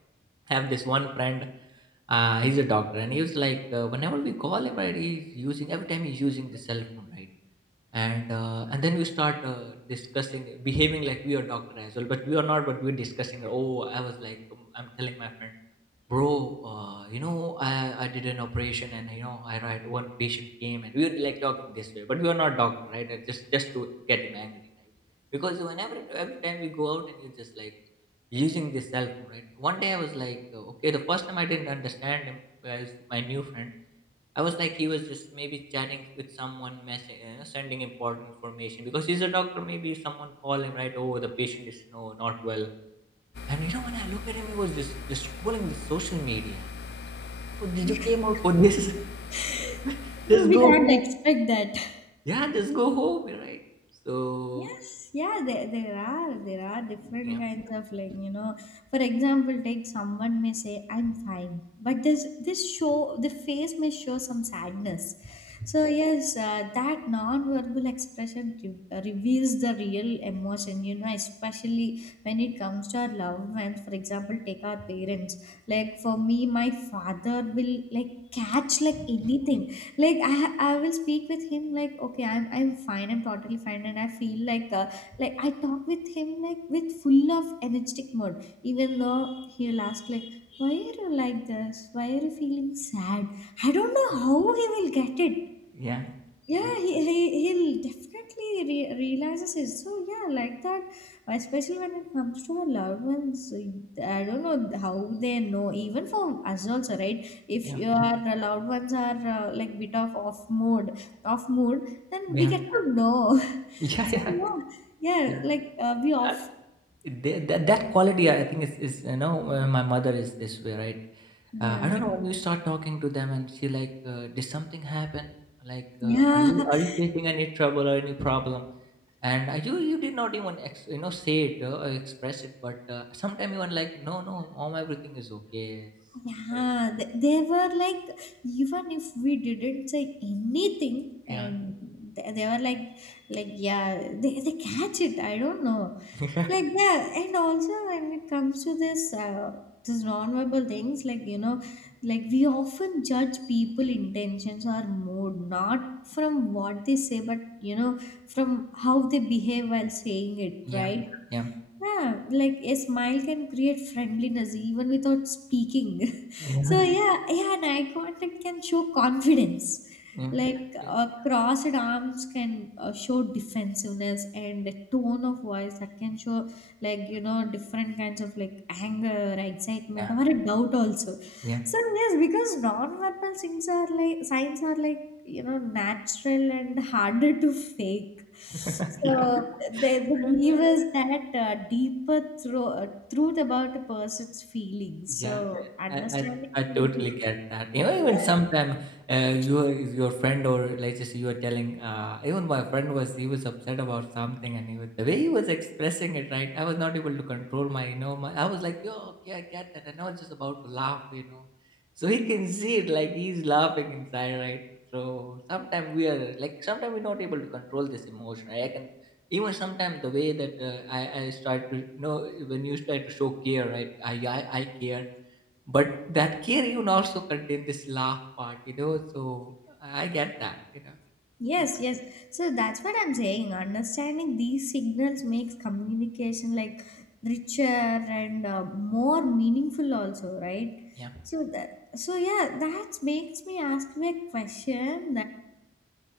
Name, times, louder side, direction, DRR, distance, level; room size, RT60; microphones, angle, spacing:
voice 1, 0.5-1.5 2.1-7.3 7.9-15.5 16.1-24.6 25.3-27.7 28.3-33.7 34.3-42.7 43.5-46.7 47.6-48.9 49.8-50.9 52.3-53.6 54.1-54.7 57.2-57.4 65.6-65.7 79.2-79.3 95.8-96.1 96.6-96.7 107.6-107.8 112.3-112.5 113.8-114.3 115.3-115.4 116.2-116.4 117.0-121.3 121.6-125.3 125.6-128.6 129.2-135.9 136.5-136.6 141.3-141.5 146.2-146.5 160.7-160.9 161.3-161.5 166.4-166.8 170.1-170.4 170.8-170.9 179.9-180.1 181.4-181.6 188.5-189.3 189.7-189.9 190.2-190.8 195.2-195.4 195.9-196.2 196.5-211.4 212.0-214.6 214.9-218.9 219.3-225.0 225.7-229.5 229.8-230.6 230.8-231.0 241.0-241.1, right 1 dB, 25° right, 8 dB, 1.1 m, -29 dB
sound 1, 43.3-50.4, left 4 dB, 65° left, 0.5 m, -39 dB
voice 2, 49.3-49.8 50.3-52.0 54.6-65.0 65.3-88.4 88.6-95.4 96.5-111.8 112.1-114.6 115.0-116.3 121.5-122.0 126.0-127.0 136.1-149.6 149.8-155.8 156.1-161.2 161.8-185.0 185.3-188.0 188.3-197.1 198.0-198.3 231.4-240.7 241.3-241.7 241.9-245.2, left 2 dB, 35° left, 10 dB, 0.7 m, -28 dB
21.5 x 8.8 x 4.8 m, 0.90 s
head